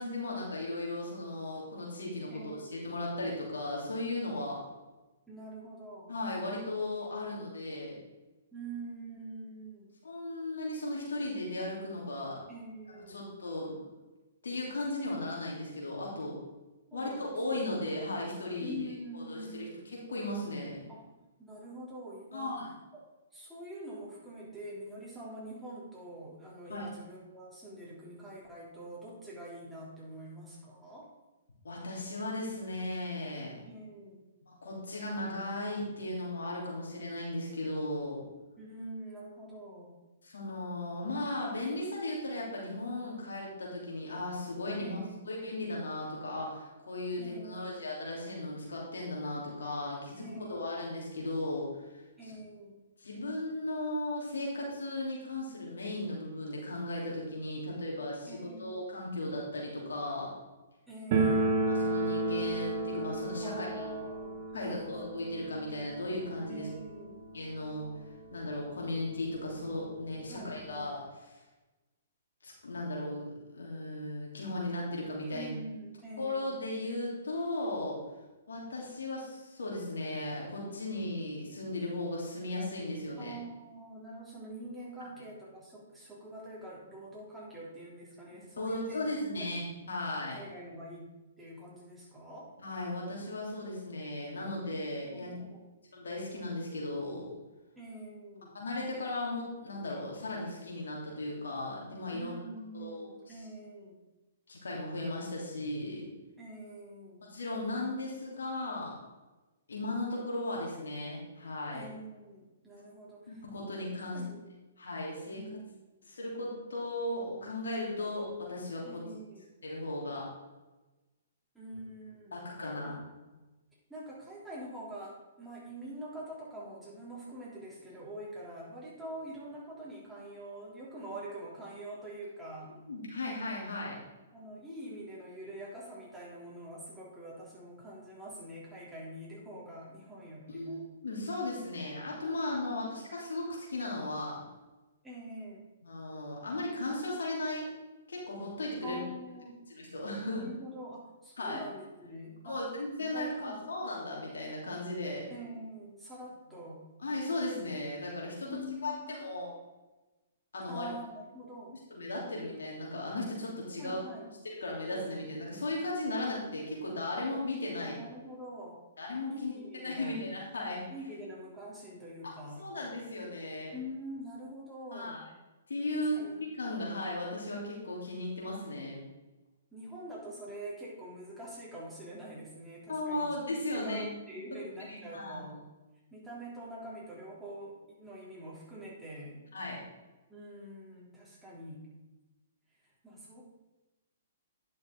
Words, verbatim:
で、まあなんかいろいろその、この地域のことを教えてもらったりとか、そういうのは、なるほど。はい、割とあるので、うーん。そんなにその一人で出歩くのが、えちょっー、とっていう感じにはならないんですけど、あと、割と多いので、はい、一人うで行動してる人ーん。結構いますね。あ、なるほど。いあ、はそういうのも含めて、みのりさんは日本と、あの、い。今自はい。分が住んでいる国、海外と、どっちがいいなって思いますか？私はですね、ええ、こっちが長いっていうのもあるかもしれないんですけど、うーん、なるほど。その、まあ、便利さで言ったらやっぱ日本帰った時に、ああ、すごい、日本すごい便利だなとか、あこういうテクノロジー新しいのを使ってんだなとか、気づくことはあるんですけど、ええ、自分の生活に関するメインの部分で考えた時に、例えば仕事え環境だったりとか、えええ、まあ、その人間っていうか、その社会に、社会がどう動いてるかみたいな、どういう感じで、ええ、人間の、なんだろう、コミュニティとか、そうね、社はい、会が、つなんだろう、うーん、基本になってるかみたいなうん、ところええ、で言うと、私はそうですね、こっちに住んでる方が住みやすいんですよあね。あ、なるほど、その人間関係とか、職、職場というか、労働環境っていうんですかね。そういう点そうそうですね。で、はい。海外のがいいっていう感じですか？はい、私はそうですね。なので、いや、もおー、ちろん大好きなんですけど、ええ、離れてからも、なんだろう、さらに好きになったというか、で、まあ、いうろんなことん、ええ、機会も増えましたし、ええ、もちろんなんですが、今のところはですね、はえい。え、なるほど。ことに関して、はい、生活ええ、することを考えると、私はこっちに住んええ、でる方がうーん、楽かな。なんか海外の方が、まあ、移民の方とかも自分も含めてですけど多いから割といろんなことに寛容、良くも悪くも寛容というか、はいはいはい。あのいい意味での緩やかさみたいなものはすごく私も感じますね。海外にいる方が日本よりも。うん、そうですね。あと、まあ、あの、私がすごく好きなのは、ええ、あの、あまり干渉されない、結構ほっといてくあれるんですよね、こっちの人。あ、なるほど。あ、そうはい。なんですね。あ、もう全然なんか、あ、そうなんだ、みたいな感じで。ええ、さらっと。はい、そうですね。だから人と違っても、あの、あれ、ああ、なるほど。ちょっと目立ってるみたいな、なんか、あの人ちょっと違うこはいはい。としてるから目立つねみたいな、なんかそういう感じにならなくて、結構誰も見てない、なるほど。誰も気いい意味に入ってないみでの、たいな、はい。いい意味での無関心というあ、か。そうなんですよね。うーん、なるほど。はい。っていう距確かに。離感が、はい、私は結構気に入ってますね。日本だとそれ結構難しいかもしれないですね。確かにそうですよね。違うっていう風になっ特に、ちゃうと、はい。見た目と中身と両方の意味も含めて、はい。うーん、確かに。まあそう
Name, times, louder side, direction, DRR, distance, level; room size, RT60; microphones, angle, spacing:
voice 1, 0.0-4.6 6.1-7.9 10.0-12.4 13.1-13.7 14.4-16.4 16.9-18.8 19.1-20.8 22.3-22.7 26.7-26.9 31.6-33.6 34.5-38.2 40.2-45.0 45.2-50.2 50.5-51.7 53.0-60.3 61.7-63.8 64.5-66.7 67.3-67.9 68.3-71.0 72.4-75.5 76.2-78.0 78.5-83.4 88.6-90.4 92.6-95.4 95.9-97.3 98.5-102.3 102.7-103.1 104.5-106.1 107.2-109.0 109.7-111.8 113.3-114.2 114.8-115.4 116.1-119.0 119.6-120.3 122.3-123.0 132.9-134.0 140.5-144.4 145.8-147.7 148.1-149.0 149.7-150.4 151.4-151.6 152.4-155.3 157.0-159.5 160.5-160.9 161.9-164.0 164.4-168.0 169.0-170.8 172.2-172.3 172.6-173.7 174.9-175.2 175.7-179.0 182.9-184.0 185.1-185.4 189.5-189.8, left 1 dB, 80° left, -3 dB, 3.2 m, -36 dB
voice 2, 2.3-2.9 5.3-6.1 8.5-9.9 12.5-13.2 16.9-17.6 18.6-19.9 20.9-21.0 21.4-22.5 22.9-23.0 23.3-31.1 33.6-34.2 38.6-39.9 44.8-45.2 47.2-47.8 50.2-50.7 52.2-52.8 58.3-58.9 60.9-61.7 63.4-65.1 66.5-67.2 70.3-70.9 75.3-76.6 83.2-89.1 89.4-89.6 90.3-91.1 91.4-92.5 95.1-95.7 97.7-98.6 102.1-104.0 106.4-107.2 111.7-113.4 114.1-114.5 115.3-115.6 115.9-116.1 118.8-119.4 121.5-122.3 123.9-132.8 134.3-140.9 142.7-142.9 145.0-145.6 148.8-149.6 150.2-152.6 153.0-153.6 155.3-156.8 158.4-158.9 160.7-161.8 163.8-164.3 167.2-167.3 167.8-168.8 169.3-170.2 170.9-172.6 173.7-175.2 176.1-176.3 179.7-183.3 183.7-185.6 186.1-189.4 190.3-191.8 192.8-193.4, right 1 dB, 5° right, -7 dB, 3.4 m, -45 dB
sound 1, 61.1-67.8 68.1-68.2 68.4-68.5 69.3-69.4 69.7-70.9, right 2 dB, 45° right, 1.4 m, -32 dB
11.0 x 6.4 x 3.9 m, 1.1 s
hypercardioid pair, 130°, 0 cm